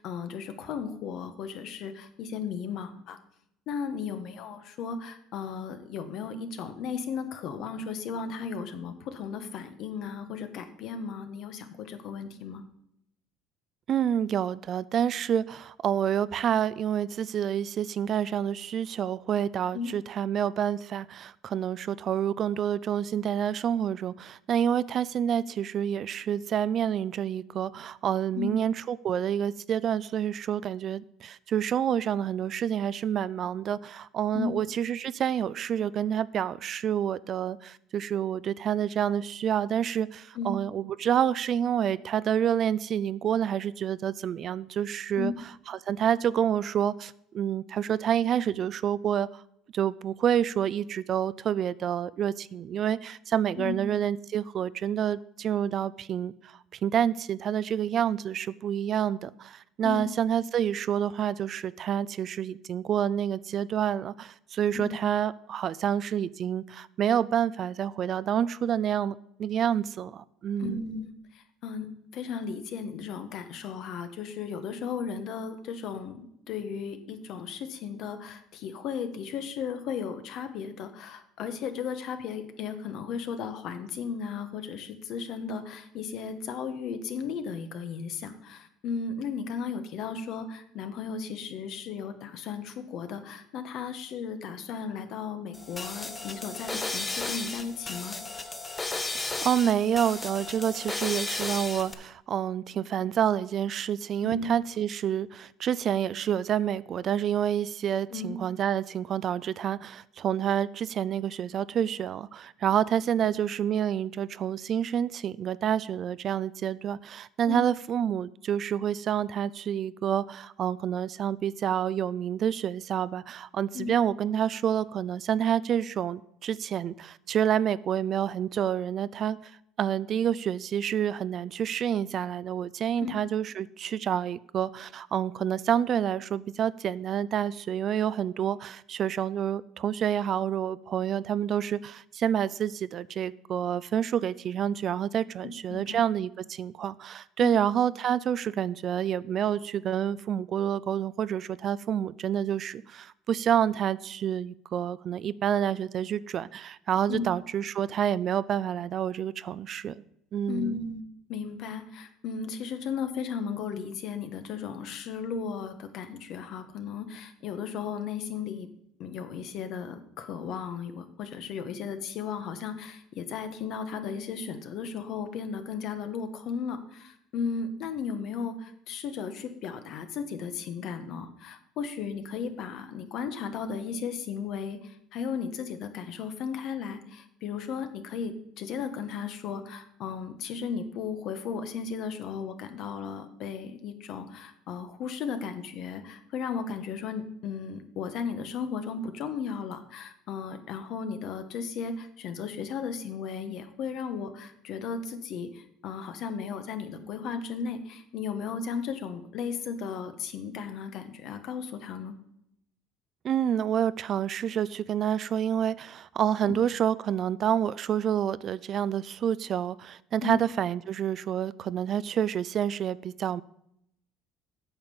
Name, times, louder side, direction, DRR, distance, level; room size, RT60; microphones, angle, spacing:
voice 1, 0.0-3.2 3.7-12.6 19.7-19.9 28.3-28.6 34.3-34.6 40.3-40.5 45.2-45.4 53.5-53.9 59.8-60.1 64.7-65.0 70.6-98.2 104.2-104.5 108.1-108.3 113.2-113.4 117.5-117.7 123.7-124.0 133.0-133.2 145.7-146.1 147.4-147.6 157.1-157.3 160.5-161.0 161.3-168.7 169.0-212.2 220.2-220.4, left 6 dB, 65° left, 8 dB, 1.1 m, -35 dB
voice 2, 13.9-45.3 45.7-49.4 49.7-56.5 56.8-70.8 99.1-129.5 129.8-159.9 160.3-160.8 213.2-223.4, right 9 dB, 45° right, 19 dB, 0.3 m, -28 dB
sound 1, 95.5-101.9, left 3 dB, 15° left, 0.9 m, -34 dB
8.8 x 5.4 x 6.9 m, 0.74 s
cardioid pair, 120°, 0 cm